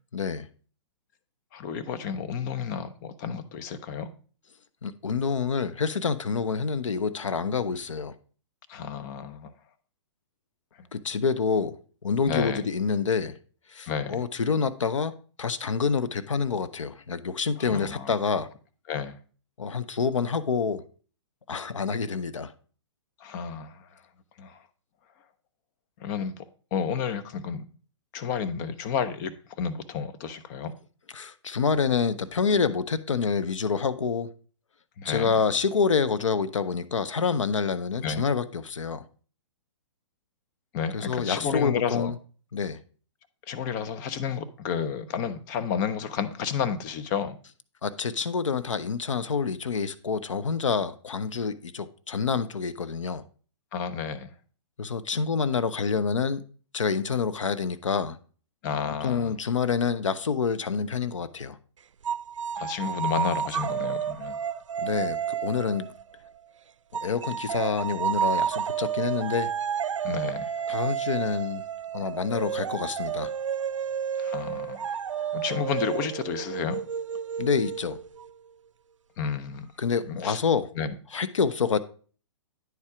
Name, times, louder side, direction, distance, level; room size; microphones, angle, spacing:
voice 1, 0.1-0.5 4.8-8.1 10.9-11.8 12.0-13.4 13.7-18.5 19.6-20.8 21.5-22.5 31.1-34.3 35.0-39.0 40.9-42.2 42.5-42.8 47.8-53.2 54.8-56.4 56.7-58.2 59.0-61.6 64.8-65.9 67.0-69.5 70.7-71.6 71.9-73.3 77.4-78.0 79.8-80.7 81.1-81.8, left 5 dB, 85° left, 0.7 m, -27 dB
voice 2, 1.5-4.1 8.7-9.5 12.3-12.6 13.9-14.2 17.6-18.1 18.9-19.2 23.2-23.9 24.4-24.6 26.0-26.4 26.7-27.6 28.1-30.7 35.0-35.4 38.0-38.2 40.7-42.1 43.5-47.4 53.7-54.3 58.6-59.3 62.6-64.4 70.0-70.5 74.2-75.0 75.3-76.8 79.2-79.7 80.1-80.4 80.8-80.9, left 7 dB, 40° left, 0.8 m, -31 dB
sound 1, 62.0-66.4 66.9-78.3, right 8 dB, 90° right, 0.4 m, -31 dB
9.6 x 4.5 x 4.8 m
hypercardioid pair, 130°, 16 cm